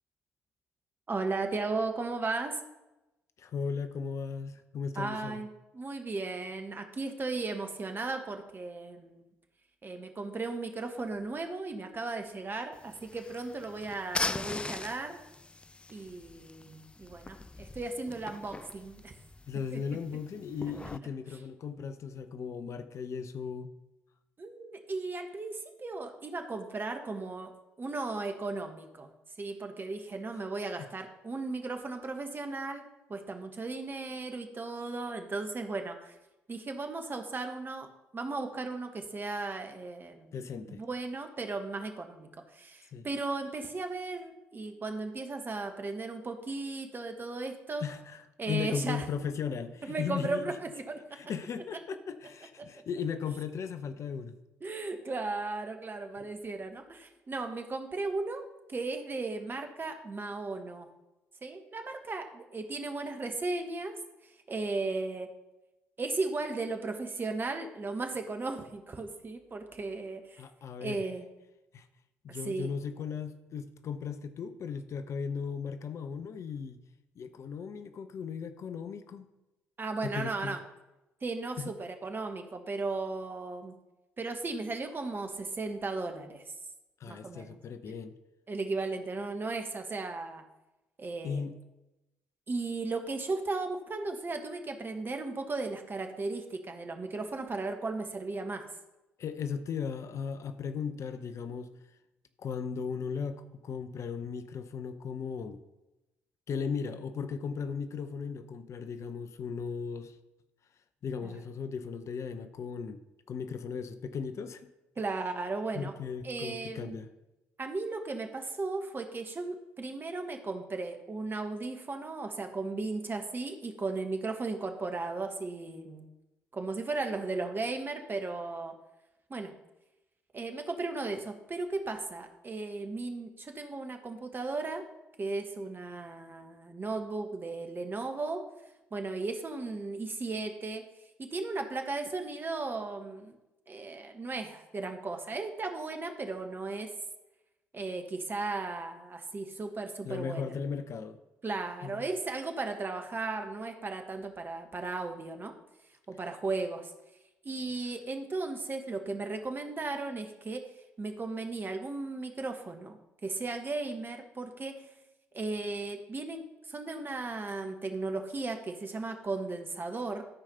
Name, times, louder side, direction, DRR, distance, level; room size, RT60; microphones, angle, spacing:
voice 1, 1.1-2.6 4.9-9.2 9.8-15.2 15.9-19.1 19.7-19.8 24.4-27.5 27.8-29.1 29.4-32.8 33.1-36.1 36.5-37.9 38.1-40.3 40.7-47.8 48.4-49.0 49.9-51.0 52.6-52.7 54.6-58.4 58.7-60.9 61.4-64.0 64.2-65.3 66.0-70.4 70.8-71.3 72.3-72.7 79.8-80.6 81.2-83.7 84.2-86.4 87.1-87.5 87.9-88.0 88.5-90.4 91.0-91.4 92.5-98.6 111.2-111.4 115.0-115.9 116.2-117.0 117.6-126.1 126.5-128.7 129.3-129.5 130.3-134.8 135.2-138.4 138.9-140.8 141.2-143.3 143.7-146.9 147.7-150.5 151.4-155.5 156.1-156.9 157.4-160.6 161.0-164.8 165.3-170.2, right 3 dB, 35° right, 6 dB, 1.4 m, -36 dB
voice 2, 3.4-5.4 19.5-23.7 30.8-30.9 40.3-40.8 42.9-43.1 47.8-50.6 51.1-54.3 70.4-71.0 71.7-71.9 72.2-76.8 77.2-79.3 80.0-80.6 81.6-81.7 87.0-88.1 91.2-91.5 99.2-101.7 102.4-105.6 106.5-110.2 111.0-113.0 113.3-114.7 115.7-117.1 150.0-151.2 151.8-152.0, left 6 dB, 50° left, 11 dB, 0.7 m, -37 dB
sound 1, 12.7-21.0, left 3 dB, 15° left, 0.4 m, -40 dB
13.0 x 4.8 x 5.6 m, 0.99 s
figure-of-eight pair, 45°, 6 cm